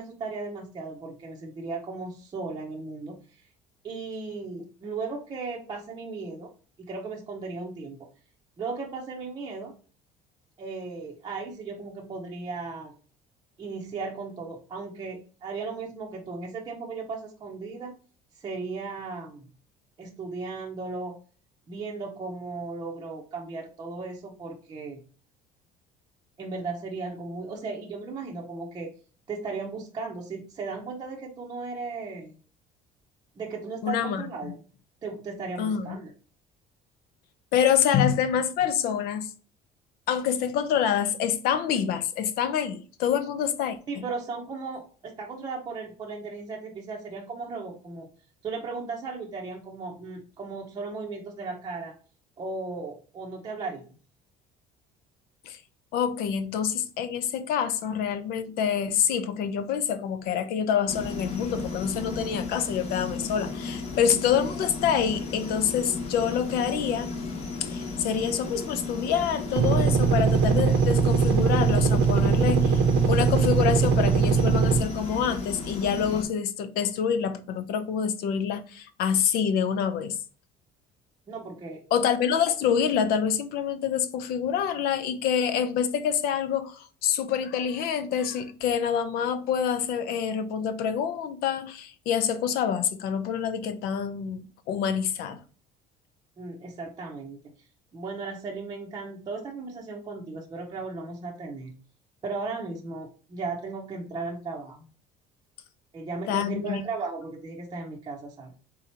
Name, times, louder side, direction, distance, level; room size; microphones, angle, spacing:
voice 1, 0.0-3.4 3.8-6.5 6.9-8.1 8.6-9.7 10.6-12.9 13.6-17.9 18.4-19.5 20.0-21.1 21.7-25.0 26.4-28.9 29.3-32.4 33.4-34.6 35.0-36.1 43.9-48.1 48.4-51.9 52.4-53.9 81.3-81.8 96.4-97.4 97.9-101.7 102.2-104.9 105.9-108.5, right 4 dB, 25° right, 0.7 m, -36 dB
voice 2, 33.8-34.5 35.6-36.0 37.5-39.3 40.1-44.0 55.4-55.6 55.9-67.1 67.6-72.8 73.1-80.2 81.9-95.4 106.3-106.8, left 8 dB, 65° left, 0.6 m, -26 dB
sound 1, 60.9-76.2, left 3 dB, 40° left, 1.0 m, -35 dB
sound 2, 69.6-74.8, right 5 dB, 85° right, 0.8 m, -21 dB
3.8 x 2.9 x 4.3 m
cardioid pair, 155°, 17 cm